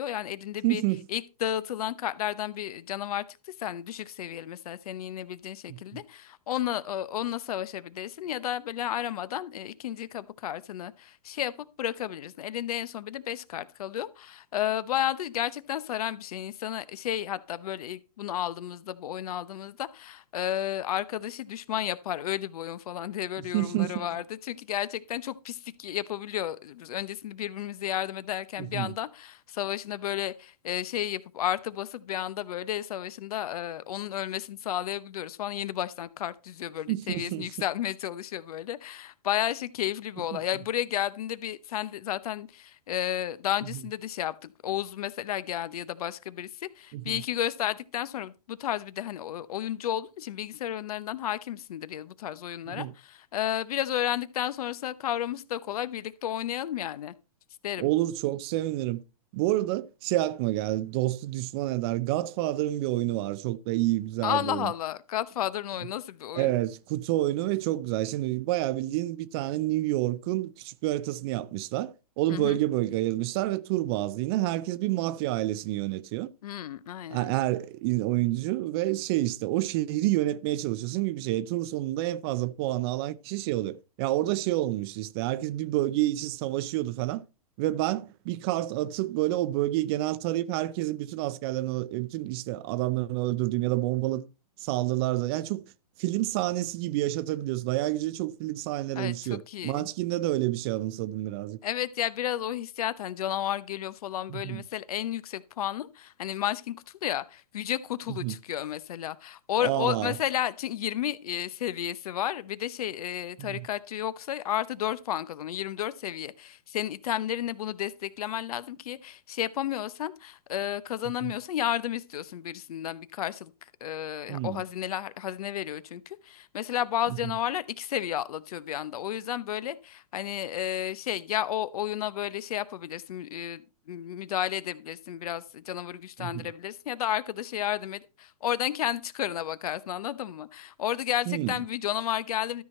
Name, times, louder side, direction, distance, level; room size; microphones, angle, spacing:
voice 1, 0.0-0.8 1.1-57.1 57.6-57.9 64.2-66.5 72.3-72.6 76.4-77.3 99.0-99.9 101.6-123.5 123.8-133.6 133.9-142.6, left 11 dB, 65° left, 0.9 m, -32 dB
voice 2, 0.6-1.0 5.7-6.0 23.5-24.1 28.6-28.9 36.9-37.5 40.3-40.4 46.9-47.2 52.7-52.9 57.8-59.0 59.3-64.7 66.4-76.3 77.1-87.2 87.6-94.3 94.6-95.6 96.0-101.6 104.3-104.6 108.2-108.3 109.6-110.2 113.4-113.7 121.2-121.3 124.3-124.6 127.1-127.3 136.2-136.5 141.3-141.6, right 16 dB, 40° right, 0.5 m, -29 dB
13.0 x 6.0 x 4.3 m
hypercardioid pair, 130°, 20 cm